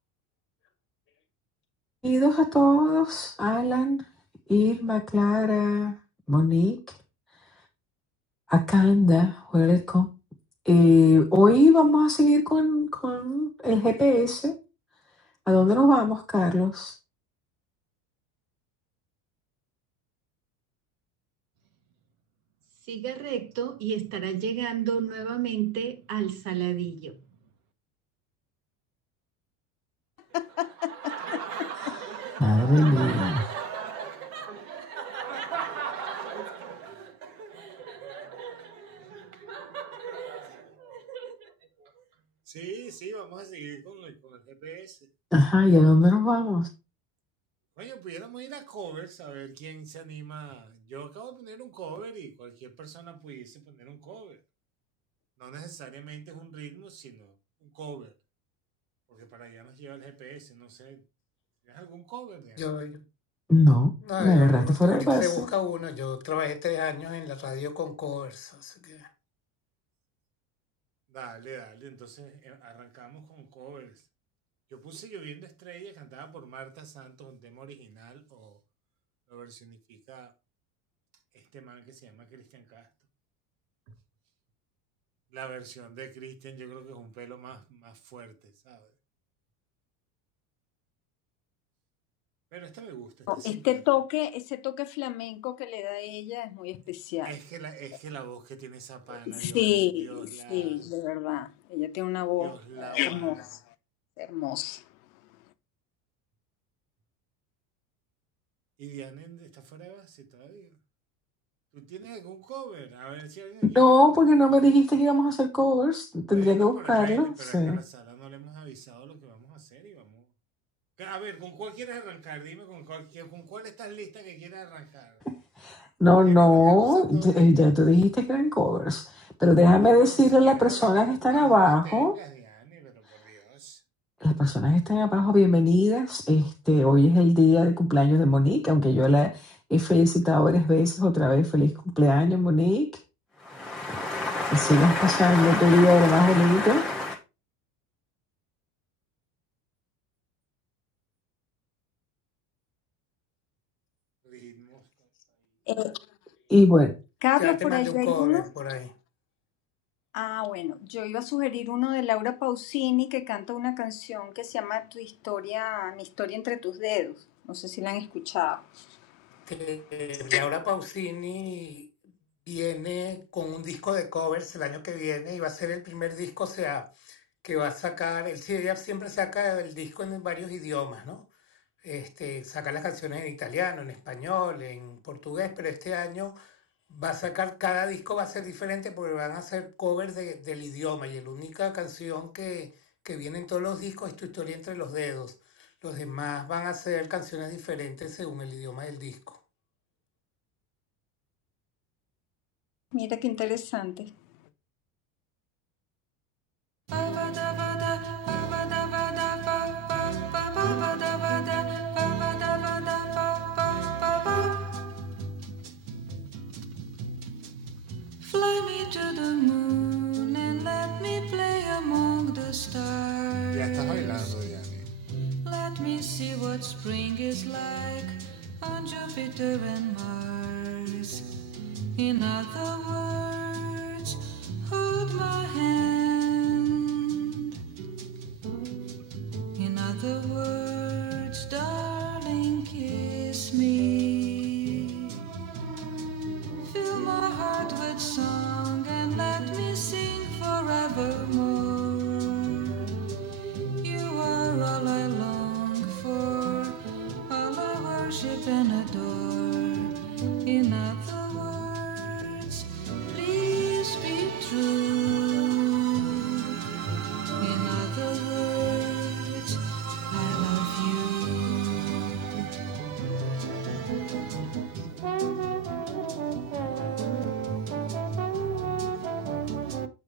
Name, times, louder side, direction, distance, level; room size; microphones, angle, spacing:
voice 1, 2.0-4.0 4.5-5.9 6.3-6.8 8.5-10.1 10.7-14.5 15.5-17.0 32.4-33.4 45.3-46.7 63.5-63.9 64.2-65.5 113.6-117.8 125.6-132.2 134.2-143.0 143.4-147.2 156.5-156.9, left 1 dB, ahead, 0.4 m, -21 dB
voice 2, 22.9-27.2 31.0-41.3 42.5-44.1 44.6-44.9 47.8-50.6 50.9-53.5 53.8-54.3 55.4-57.0 57.8-58.1 59.3-60.4 60.8-60.9 61.7-62.5 71.1-73.2 73.6-73.9 74.8-77.7 78.0-78.5 79.3-79.6 80.1-80.3 81.5-81.8 82.7-82.8 85.3-87.6 88.1-88.3 92.5-93.1 97.2-99.6 100.4-100.6 102.4-103.0 108.8-110.0 110.4-110.6 111.9-113.6 116.3-120.0 121.0-125.0 126.4-126.9 127.1-127.5 130.7-130.8 131.3-131.5 132.2-132.3 132.7-132.9 133.3-133.7 154.3-154.5 206.9-279.9, right 8 dB, 70° right, 1.6 m, -31 dB
voice 3, 30.3-32.0 93.3-97.4 99.1-103.6 104.2-104.8 155.7-156.0 157.2-158.4 160.1-167.2 167.5-169.0 170.3-170.4 202.9-204.1, left 17 dB, 75° left, 0.8 m, -29 dB
voice 4, 62.6-63.0 64.0-69.1 157.4-158.9 169.5-171.8 172.5-181.2 181.8-186.5 186.9-192.7 193.0-195.3 195.6-199.4, left 8 dB, 30° left, 1.5 m, -32 dB
7.5 x 6.5 x 3.4 m
cardioid pair, 160°, 42 cm